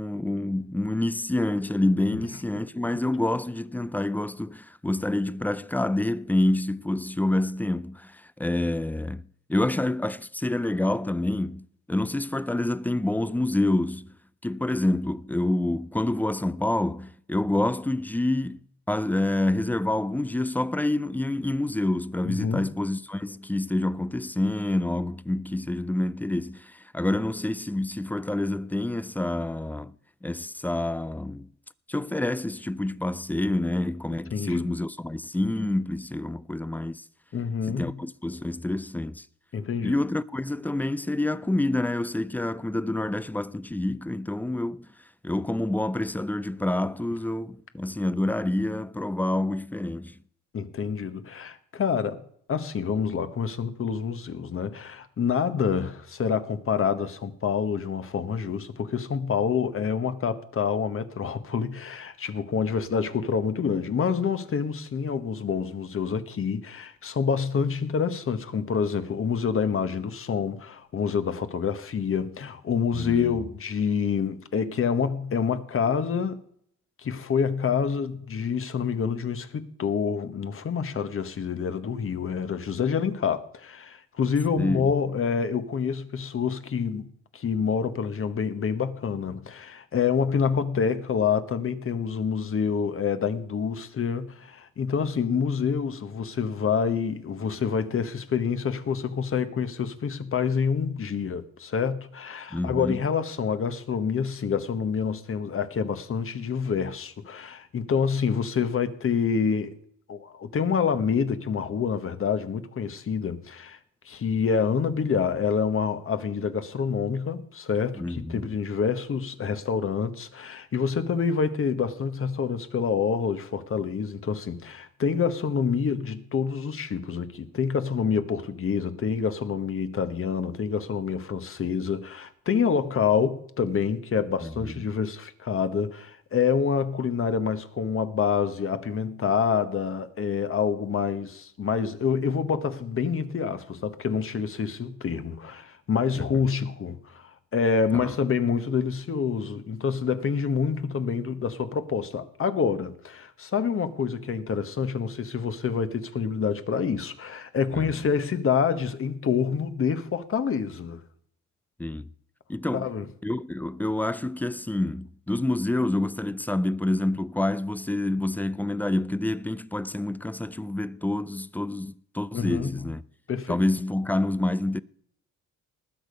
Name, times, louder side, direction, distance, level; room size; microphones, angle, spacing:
voice 1, 0.0-14.1 14.4-29.9 30.2-31.5 31.9-37.0 37.6-39.3 39.8-44.9 45.2-50.2 72.9-73.4 84.6-84.9 102.5-103.0 118.0-118.6 134.4-134.9 146.2-146.3 147.9-148.1 157.7-157.8 161.8-162.1 162.5-162.9 163.2-173.0 173.5-174.8, left 1 dB, 5° left, 0.4 m, -27 dB
voice 2, 22.2-22.6 34.3-34.8 37.3-37.9 39.5-39.9 50.5-52.2 52.5-76.4 77.0-109.7 110.1-113.8 114.0-161.0 162.7-163.0 172.3-172.8 173.3-173.6, left 6 dB, 45° left, 1.3 m, -27 dB
19.5 x 6.6 x 5.3 m
cardioid pair, 90°, 30 cm